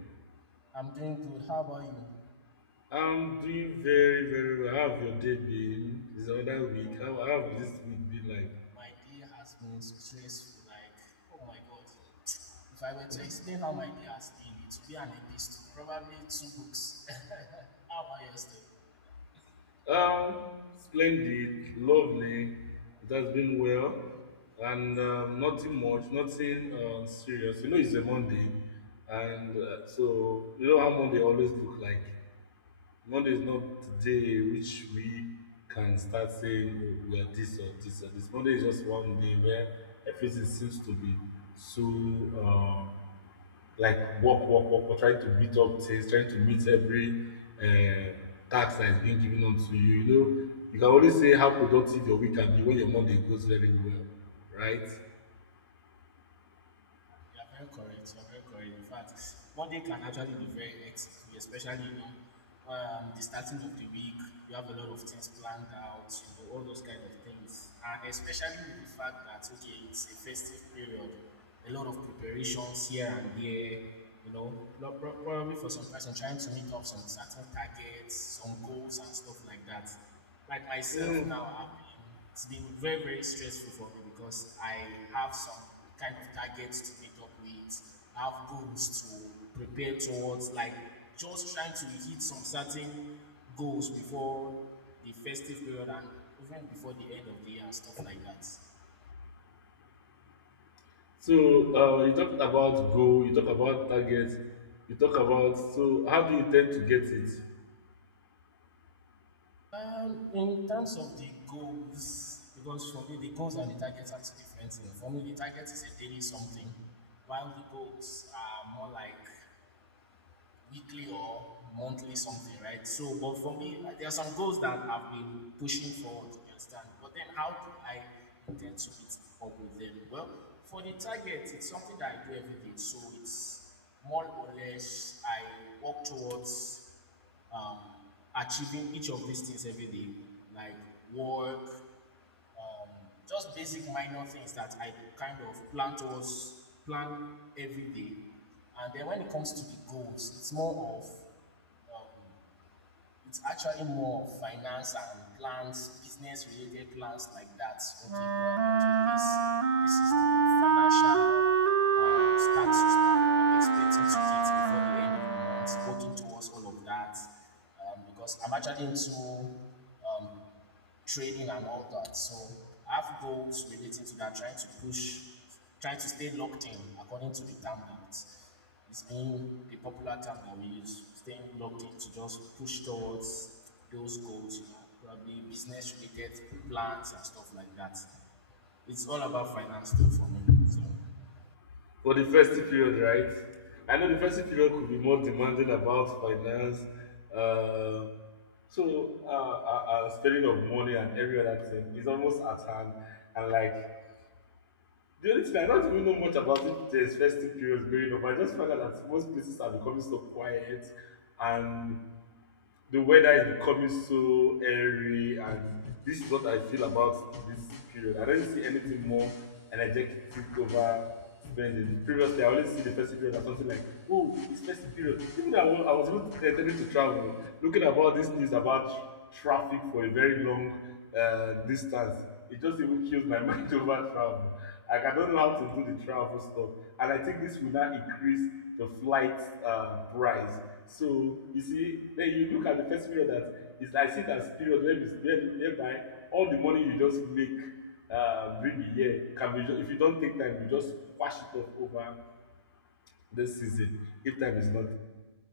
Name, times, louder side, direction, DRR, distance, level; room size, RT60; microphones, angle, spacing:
voice 1, 0.7-2.1 6.9-7.7 8.7-11.9 12.3-12.4 12.7-18.7 57.3-62.1 62.6-73.9 74.2-80.0 80.5-85.7 86.0-90.8 91.2-93.1 93.5-94.6 95.0-98.6 109.7-116.7 117.3-119.5 120.6-130.4 130.7-133.6 134.0-136.8 137.5-138.0 138.3-140.2 140.5-140.8 141.0-141.8 142.5-146.5 146.9-147.3 147.5-148.1 148.7-151.2 151.9-152.3 153.2-159.4 159.8-161.5 161.9-167.5 167.8-169.6 170.0-170.3 171.1-175.2 175.8-178.5 178.9-183.5 183.9-188.1 188.5-188.6 188.8-190.5 191.2-191.3, left 1 dB, 5° left, -3 dB, 6.8 m, -40 dB
voice 2, 2.9-8.5 13.1-13.3 19.9-20.4 20.9-22.5 23.0-24.0 24.6-28.5 29.1-32.0 33.1-35.3 35.7-39.7 40.1-41.2 41.6-42.9 43.8-47.2 47.6-48.2 48.5-50.4 50.7-54.0 54.5-54.8 80.9-81.3 101.2-104.3 104.9-107.3 189.9-190.1 190.5-190.7 192.0-193.4 193.9-196.8 197.3-198.1 198.8-203.7 205.2-210.8 211.4-212.0 212.9-215.7 216.0-217.7 217.9-219.3 219.7-221.1 221.6-223.8 224.1-227.3 227.6-229.0 229.3-230.8 231.1-232.2 232.5-236.7 237.0-238.4 238.8-240.5 241.0-243.5 243.8-246.0 246.3-247.7 248.1-250.9 251.2-252.1 253.3-253.9 254.2-254.9, left 7 dB, 50° left, 4 dB, 3.9 m, -28 dB
Wind instrument woodwind instrument, 158.1-166.3, right 6 dB, 50° right, 1.5 m, -25 dB
Brass instrument, 162.0-166.1, left 5 dB, 70° left, 2.7 m, -42 dB
sound 1, 215.5-219.9 220.3-225.9 226.3-227.5, left 6 dB, 30° left, 5.5 m, -46 dB
27.5 x 20.5 x 9.5 m, 1.3 s
figure-of-eight pair, 130°, 15 cm